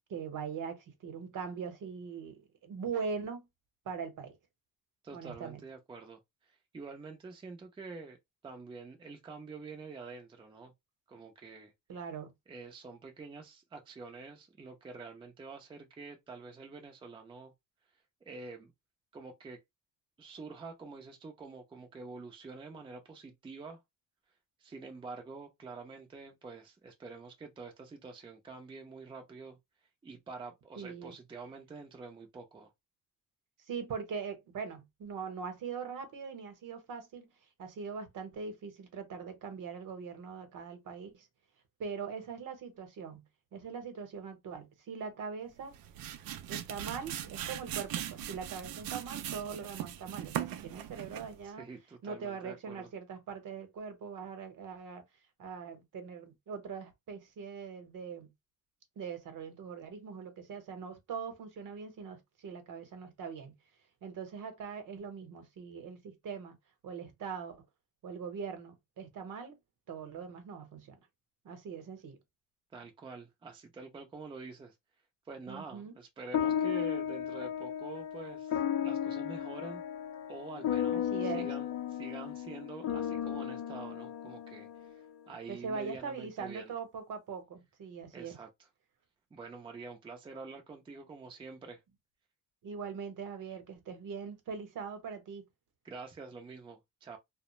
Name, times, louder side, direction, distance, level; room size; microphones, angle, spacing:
voice 1, 0.1-3.5 3.8-4.3 5.1-5.6 11.9-12.3 30.8-31.1 33.7-37.3 37.6-41.3 41.8-43.2 43.5-45.8 46.5-51.7 52.0-55.0 55.4-58.3 59.0-63.5 64.0-66.5 66.8-67.6 68.0-69.6 69.9-71.0 71.4-72.2 75.5-76.0 80.9-81.5 85.5-88.4 92.6-95.4, right 6 dB, 65° right, 0.9 m, -41 dB
voice 2, 5.0-6.2 6.7-8.2 8.4-10.7 11.1-11.7 12.5-17.5 18.2-18.7 19.1-19.6 20.2-23.8 24.6-29.6 30.0-32.7 51.4-52.9 72.7-74.7 75.3-79.8 80.3-86.7 88.1-88.5 89.3-91.8 95.8-97.2, right 4 dB, 15° right, 0.4 m, -47 dB
sound 1, 45.6-51.4, right 11 dB, 80° right, 0.5 m, -40 dB
sound 2, 76.3-85.0, left 9 dB, 60° left, 0.5 m, -34 dB
2.4 x 2.1 x 2.9 m
cardioid pair, 135°, 34 cm